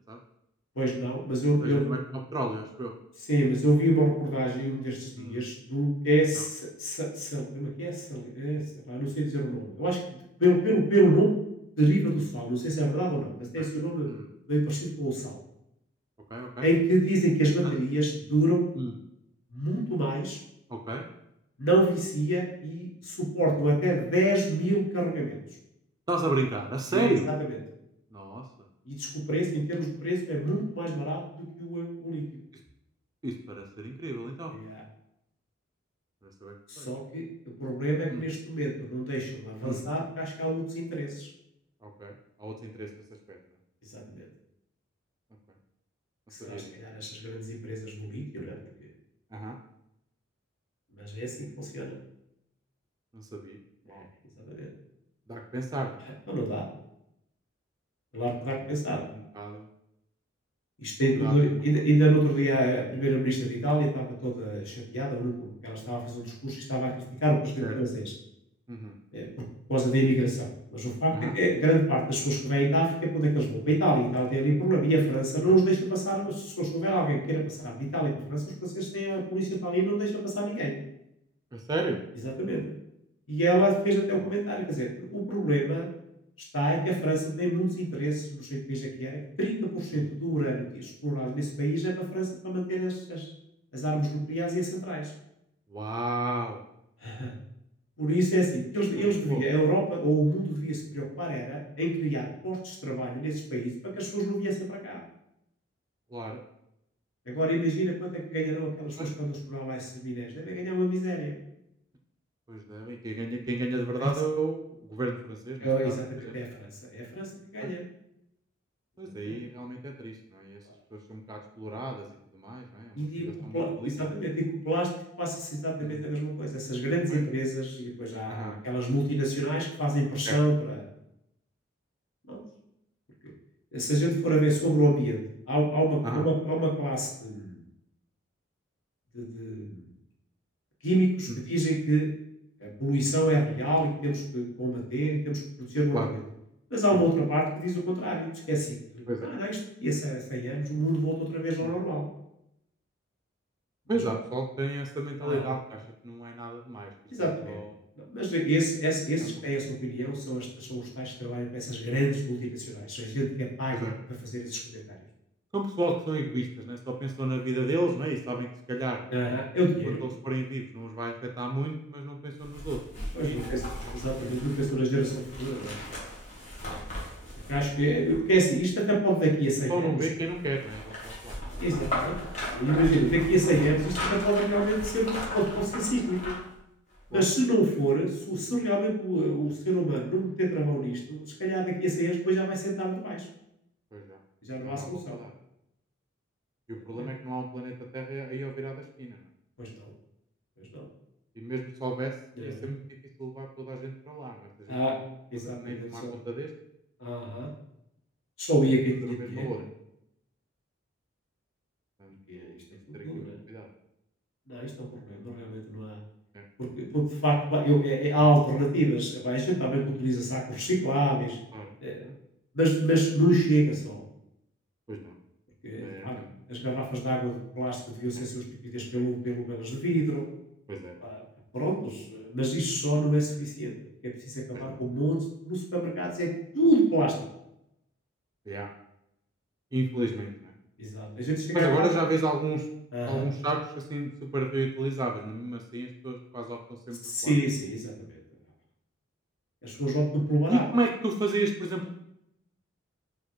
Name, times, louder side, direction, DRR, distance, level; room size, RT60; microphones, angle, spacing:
voice 1, 0.8-1.9 3.3-11.3 11.8-14.1 14.5-15.4 16.6-18.7 19.5-20.4 21.6-25.4 26.9-27.2 28.9-32.2 34.5-34.8 36.7-37.2 37.6-41.3 43.9-44.3 46.3-48.6 51.0-52.0 53.9-54.0 54.5-54.7 56.3-56.6 58.1-59.1 60.8-66.9 67.2-68.1 69.1-69.3 69.7-80.8 82.2-82.6 83.3-85.9 86.5-93.3 93.7-95.1 97.0-97.3 98.0-105.0 107.3-111.3 114.0-114.1 115.6-117.8 119.3-119.4 123.0-124.9 125.2-130.8 132.3-132.4 133.7-135.2 135.5-137.6 139.1-139.8 140.8-142.1 142.6-145.4 145.7-146.2 146.7-152.1 155.2-155.4 157.1-157.6 158.0-163.7 164.3-165.0 169.1-170.0 173.1-173.6 173.9-175.7 177.5-180.0 181.6-182.2 182.5-186.4 187.1-193.3 194.4-195.2 196.7-197.1 199.6-199.9 200.6-200.9 202.4-202.7 204.7-204.9 205.3-206.1 207.0-207.5 208.4-209.5 212.3-212.6 213.0-213.4 214.5-216.0 216.6-221.4 221.8-222.1 222.5-224.0 225.6-226.1 226.5-230.2 231.0-231.2 231.5-233.7 234.3-235.2 235.4-237.1 240.8-241.9 242.9-243.2 247.0-248.2 249.6-250.6, right 1 dB, 80° left, -2 dB, 1.1 m, -27 dB
voice 2, 1.6-2.0 2.3-2.9 5.2-5.5 6.4-6.5 13.6-13.7 14.1-14.3 16.3-16.7 17.6-17.8 18.8-19.0 20.7-21.0 26.1-27.2 28.1-28.4 33.2-34.5 36.2-36.9 38.1-38.3 39.6-39.8 41.8-42.9 43.3-43.4 46.4-46.7 49.3-49.6 53.1-53.6 53.8-54.0 55.3-56.0 58.6-59.7 61.1-61.6 67.6-67.7 68.7-69.0 71.1-71.3 81.5-82.0 89.9-90.1 95.7-96.6 99.0-99.4 106.1-106.4 109.0-109.1 112.5-116.4 117.6-117.7 119.0-120.6 120.9-122.1 122.3-124.1 125.8-126.1 127.1-127.2 128.3-128.6 130.3-130.4 136.0-136.2 141.3-141.4 145.9-146.1 149.1-149.3 151.6-151.7 153.9-156.9 157.2-157.7 159.2-159.4 163.7-164.0 165.5-169.0 169.8-174.7 176.6-176.9 179.7-181.4 187.1-187.3 193.9-194.2 194.6-195.3 196.7-199.3 201.4-202.1 202.4-202.8 203.2-205.0 205.3-206.5 208.7-208.8 209.0-209.6 212.0-212.6 212.9-213.7 216.3-216.4 221.5-221.7 222.0-222.1 224.9-225.1 225.7-226.3 230.7-230.9 234.5-234.8 238.5-238.7 239.7-240.5 241.5-242.7 243.1-246.6 246.9-247.3 250.5-251.9, right 2 dB, 20° right, 2 dB, 0.4 m, -33 dB
sound 1, 172.4-178.6 180.2-186.6 186.9-187.0, left 1 dB, 35° left, 0.9 m, -37 dB
6.4 x 2.4 x 3.0 m, 0.78 s
head